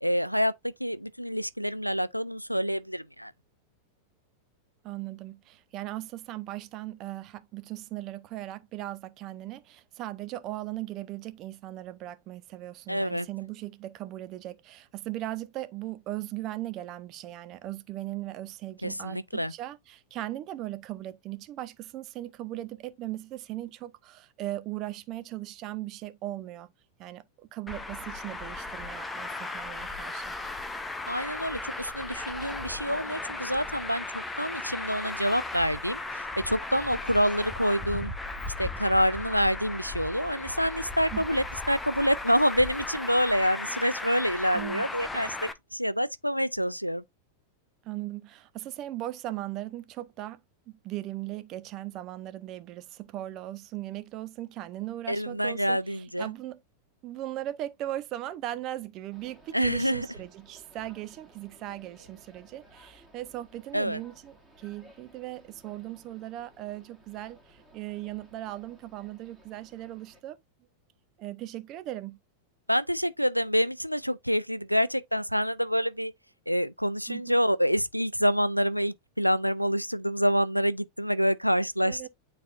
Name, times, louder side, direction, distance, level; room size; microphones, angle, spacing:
voice 1, 0.0-3.3 12.9-13.3 18.8-19.5 31.1-36.0 36.4-38.1 38.6-47.0 55.1-56.3 59.5-60.1 63.7-64.0 72.7-76.1 76.5-82.1, equal, 90° left, 0.3 m, -27 dB
voice 2, 4.8-26.7 27.0-30.3 41.1-41.2 44.5-44.9 47.8-50.4 50.8-56.6 57.0-70.4 71.2-72.2 77.1-77.3 81.8-82.1, right 15 dB, 35° right, 0.6 m, -38 dB
Traffic noise roadway noise, 27.7-45.5, left 2 dB, 10° left, 0.8 m, -36 dB
sound 1, 59.1-70.2, right 1 dB, 10° right, 1.8 m, -58 dB
9.2 x 4.2 x 2.5 m
figure-of-eight pair, 90°, 0 cm